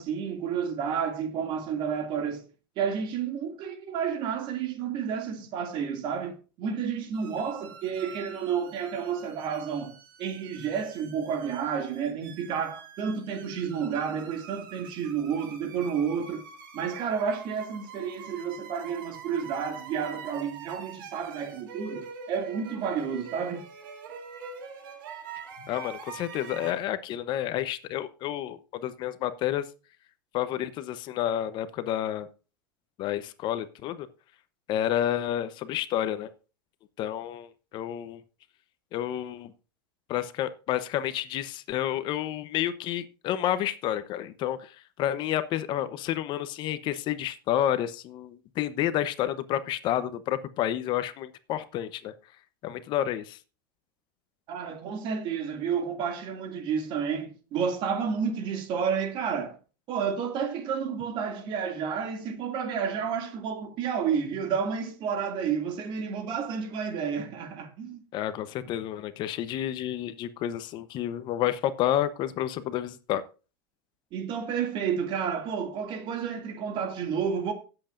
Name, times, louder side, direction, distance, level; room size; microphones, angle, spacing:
voice 1, 0.0-2.4 2.8-16.4 16.7-23.7 54.5-59.6 59.9-68.0 74.1-77.5, right 7 dB, 45° right, 2.4 m, -31 dB
sound 1, 7.1-26.7, right 6 dB, 80° right, 3.3 m, -45 dB
voice 2, 25.7-28.6 28.8-29.6 30.3-32.3 33.0-34.1 34.7-36.3 37.0-37.5 37.7-38.2 38.9-39.5 40.1-44.6 45.0-52.1 52.6-53.4 68.1-73.2, left 12 dB, 45° left, 0.9 m, -30 dB
17.5 x 7.9 x 2.6 m
supercardioid pair, 130°, 11 cm